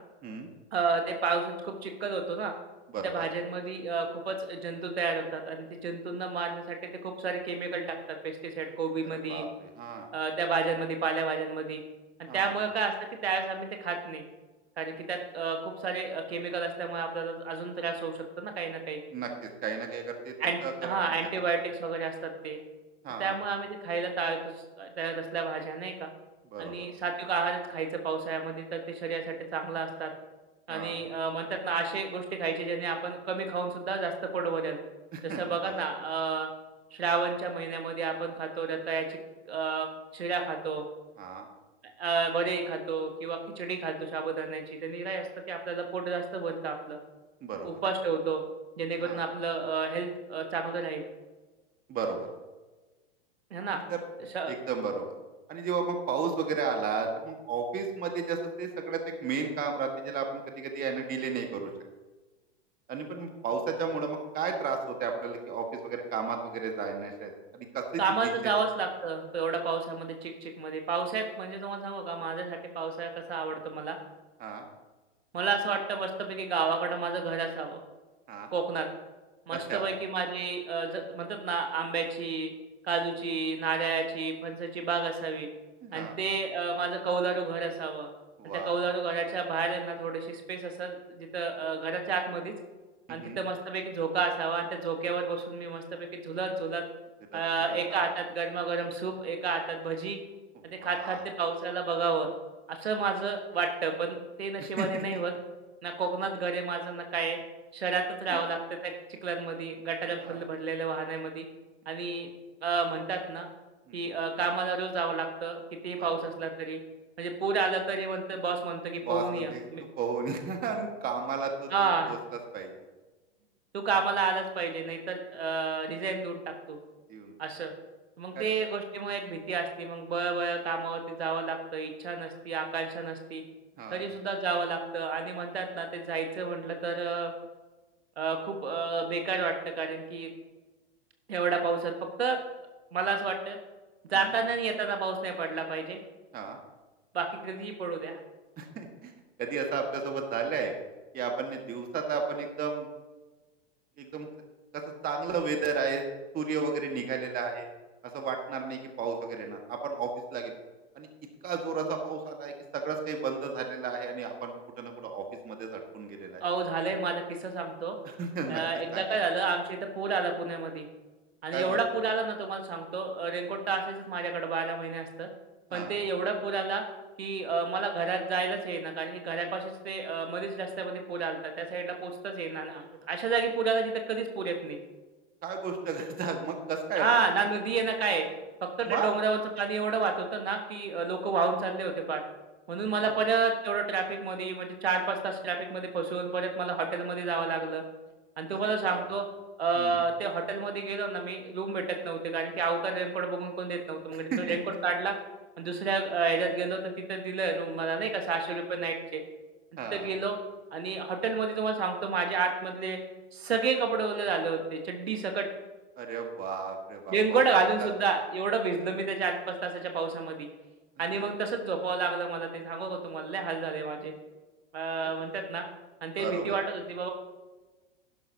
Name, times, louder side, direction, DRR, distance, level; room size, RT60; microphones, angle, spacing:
voice 1, 0.7-2.5 3.0-9.4 10.1-11.8 12.2-12.9 13.2-14.2 14.8-19.0 20.4-22.6 23.2-24.4 24.8-26.1 26.6-30.1 30.7-34.8 35.2-36.5 36.9-39.2 39.5-39.9 40.1-40.8 42.0-47.0 47.6-48.4 48.8-51.0 53.5-53.8 54.3-54.5 68.0-74.0 75.3-77.8 78.5-78.9 79.5-82.5 82.8-85.5 85.9-88.1 88.6-92.5 93.1-96.8 97.3-100.2 100.6-102.3 102.7-105.3 105.8-107.4 107.7-108.9 109.2-111.4 111.8-112.3 112.6-113.5 113.9-116.8 117.2-119.8 121.7-122.1 123.7-126.4 126.7-126.8 127.4-127.7 128.2-133.4 133.9-137.3 138.2-140.3 141.3-141.9 142.2-142.4 142.9-143.6 144.1-146.0 147.1-148.2 166.4-168.0 168.5-170.9 171.4-175.3 175.7-176.8 177.2-184.8 187.0-188.3 188.6-192.2 192.7-197.8 198.4-199.2 199.6-205.1 205.6-209.2 209.9-210.4 210.7-213.0 213.3-215.5 217.1-220.5 221.0-224.1 224.7-225.6 226.0-227.1, right 4 dB, 75° right, 5 dB, 1.5 m, -31 dB
voice 2, 2.9-3.3 9.3-10.1 12.3-12.5 19.1-20.3 20.6-21.3 23.0-23.4 26.5-26.9 30.7-30.9 35.1-35.7 41.2-41.4 47.4-47.7 49.0-49.2 51.9-52.3 53.7-54.0 54.5-55.1 55.5-61.7 62.9-68.4 74.4-74.6 78.3-78.5 79.5-79.8 85.8-86.2 88.4-88.7 93.1-93.4 97.3-97.4 97.7-98.0 100.7-101.2 104.6-105.2 108.3-108.4 110.2-110.4 113.9-114.1 116.0-116.1 119.0-119.7 120.0-122.2 122.5-122.7 127.1-127.3 128.3-128.4 133.8-134.0 144.1-144.3 146.3-146.6 148.6-149.1 149.4-150.7 151.1-152.9 154.0-154.3 154.7-156.0 156.3-157.7 158.0-160.5 160.9-161.1 161.4-166.4 168.0-168.6 168.9-169.2 171.5-171.8 175.7-175.9 185.4-187.1 187.4-187.5 188.8-189.1 193.0-193.1 198.5-199.0 199.7-200.0 204.3-204.6 209.8-210.1 216.0-217.4 217.8-217.9 221.1-221.3 225.0-225.1 226.2-226.6, right 5 dB, 25° right, 4 dB, 1.7 m, -34 dB
11.5 x 11.5 x 2.8 m, 1.2 s
figure-of-eight pair, 100°, 32 cm